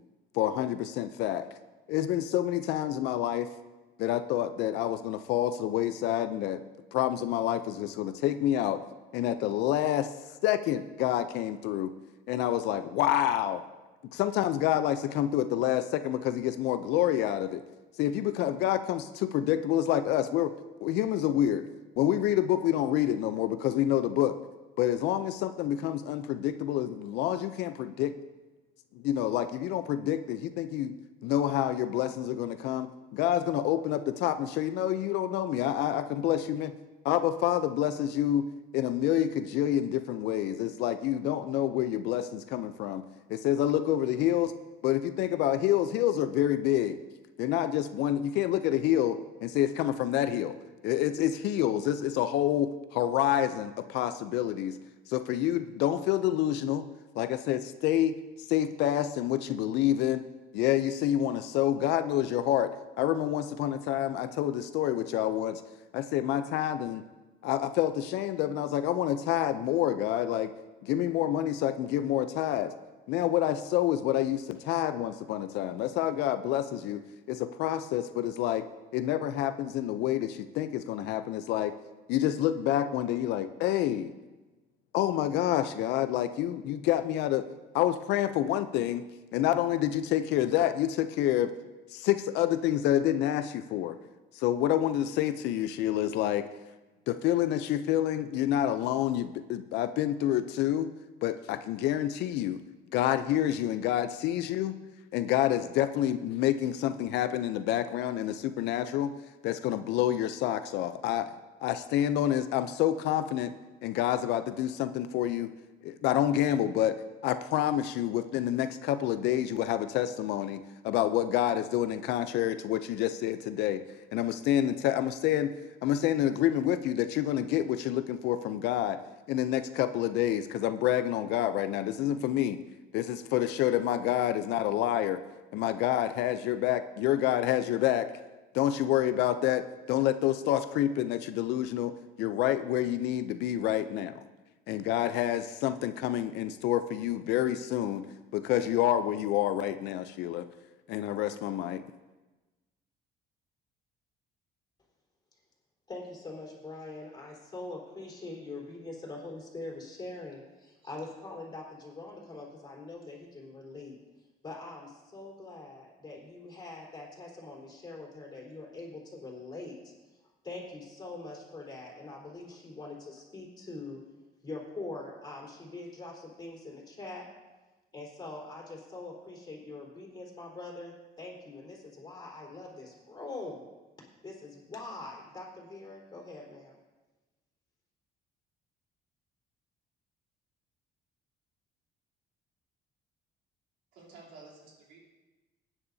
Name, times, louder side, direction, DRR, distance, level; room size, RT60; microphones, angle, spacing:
voice 1, 0.3-1.5 1.9-3.5 4.0-6.6 6.9-8.8 9.1-10.1 10.4-11.9 12.3-13.6 14.1-17.6 18.0-20.5 20.8-21.7 22.0-24.4 24.8-28.1 28.9-36.7 37.0-38.5 38.7-43.0 43.3-44.5 44.8-47.0 47.4-50.6 50.8-54.8 55.1-56.9 57.2-58.1 58.5-60.2 60.5-62.7 63.0-65.6 65.9-67.0 67.4-70.5 70.8-72.7 73.1-77.0 77.3-78.6 78.9-81.7 82.1-84.1 84.9-87.5 87.7-91.5 91.9-94.0 94.4-96.5 97.1-100.9 101.2-102.6 102.9-104.8 105.1-109.1 109.4-111.3 111.6-113.5 113.8-115.5 115.8-123.8 124.1-125.5 125.8-129.0 129.3-132.6 132.9-135.2 135.5-138.1 138.5-144.2 144.7-148.1 148.3-150.5 150.9-151.8, left 12 dB, 85° left, 11 dB, 0.6 m, -28 dB
voice 2, 155.9-164.0 164.4-169.9 170.4-174.0 174.4-177.3 177.9-183.6 184.0-186.8, left 2 dB, 25° left, -2 dB, 4.0 m, -43 dB
voice 3, 193.9-195.1, right 3 dB, 90° right, -4 dB, 3.3 m, -52 dB
18.0 x 9.8 x 2.7 m, 1.2 s
cardioid pair, 110°, 17 cm